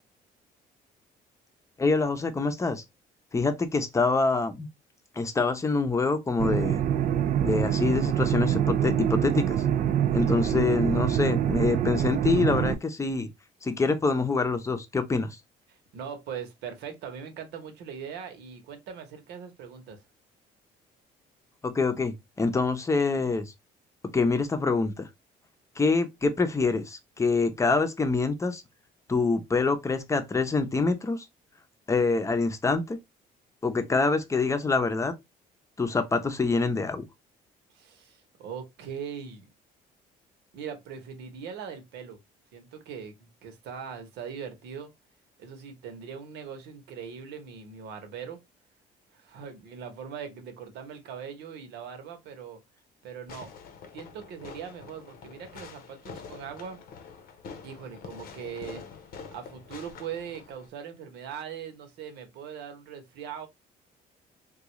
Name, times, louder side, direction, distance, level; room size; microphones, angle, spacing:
voice 1, 1.8-2.8 3.3-4.7 5.2-6.8 7.4-9.6 10.1-13.3 13.6-15.4 21.6-23.5 24.1-25.1 25.8-28.6 29.1-31.3 31.9-33.0 33.6-35.1 35.8-37.0, left 3 dB, 20° left, 0.7 m, -25 dB
sound 1, 6.4-12.7, right 10 dB, 55° right, 0.4 m, -25 dB
voice 2, 15.7-20.0 37.7-39.5 40.5-42.2 42.5-44.9 45.4-48.4 49.1-52.6 53.0-53.6 53.9-56.8 57.6-58.8 59.3-63.5, right 7 dB, 85° right, 1.0 m, -40 dB
Fireworks, 53.3-60.7, left 6 dB, 65° left, 0.8 m, -46 dB
3.6 x 2.4 x 3.0 m
cardioid pair, 110°, 17 cm